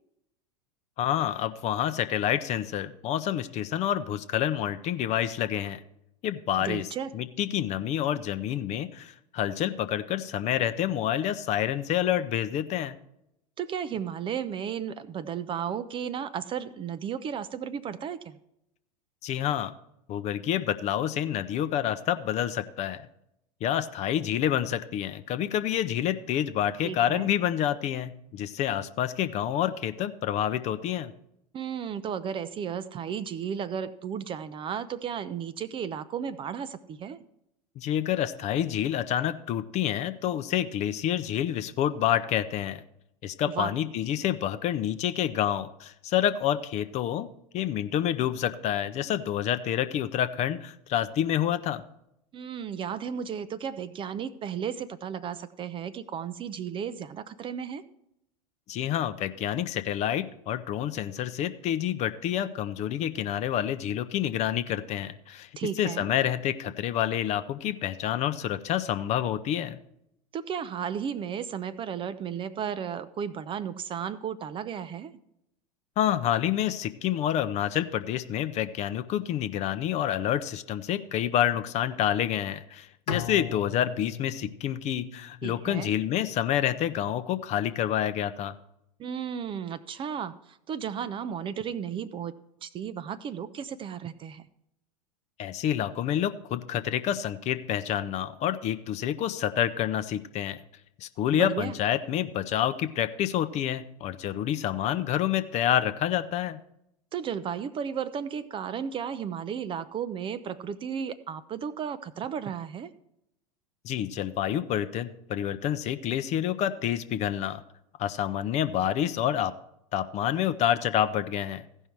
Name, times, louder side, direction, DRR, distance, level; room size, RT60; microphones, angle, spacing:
voice 1, 1.0-5.8 6.2-6.8 7.1-13.0 19.2-19.7 20.1-23.1 23.6-31.1 37.8-42.8 43.2-47.3 47.5-51.8 58.7-65.5 65.8-69.8 76.0-88.5 95.4-100.6 101.0-106.6 113.8-117.6 118.0-119.5 119.9-121.6, left 11 dB, 35° left, 11 dB, 0.6 m, -28 dB
voice 2, 6.6-7.1 13.6-18.4 26.8-27.3 31.5-37.2 43.5-43.7 52.3-57.8 65.6-66.1 70.3-75.2 85.4-85.9 89.0-92.3 92.6-94.5 101.3-101.7 107.1-112.9, right 8 dB, 25° right, 14 dB, 0.5 m, -34 dB
Bowed string instrument, 83.1-86.1, left 7 dB, 80° left, 0.8 m, -39 dB
15.5 x 5.5 x 4.6 m, 0.81 s
figure-of-eight pair, 85°, 20 cm